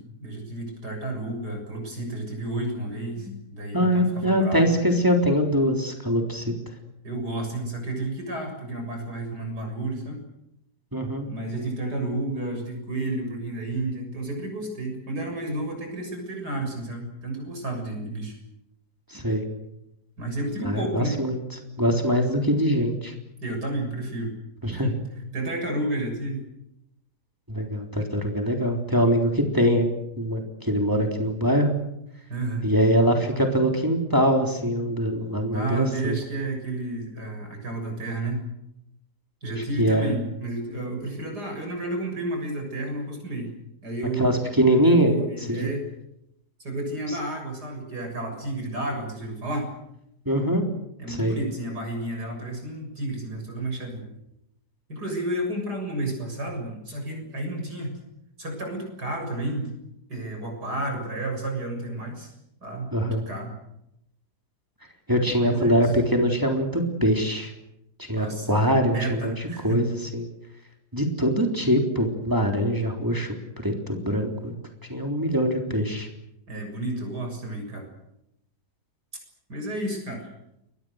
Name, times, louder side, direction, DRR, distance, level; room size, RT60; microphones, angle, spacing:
voice 1, 0.0-4.8 7.0-10.2 11.3-18.4 20.2-21.2 23.4-24.3 24.7-25.0 25.3-26.5 32.3-32.7 35.5-38.5 39.4-43.5 43.8-45.8 46.6-49.8 51.0-54.1 54.9-57.9 58.4-59.8 60.1-62.3 62.6-63.5 65.4-65.9 68.2-68.5 68.9-69.8 76.5-77.9 79.5-80.3, right 2 dB, 85° right, 3 dB, 7.7 m, -31 dB
voice 2, 3.7-6.5 10.9-11.3 19.1-19.4 20.6-21.4 21.8-23.1 24.6-24.9 27.5-29.9 30.2-31.7 32.6-36.2 39.6-40.1 44.2-45.1 45.5-45.7 47.1-47.2 50.3-50.7 51.1-51.4 62.9-63.2 65.1-67.5 68.0-70.3 70.9-74.5 74.9-76.1, equal, 10° right, 3 dB, 3.7 m, -23 dB
29.5 x 23.5 x 6.5 m, 0.81 s
omnidirectional pair, 1.7 m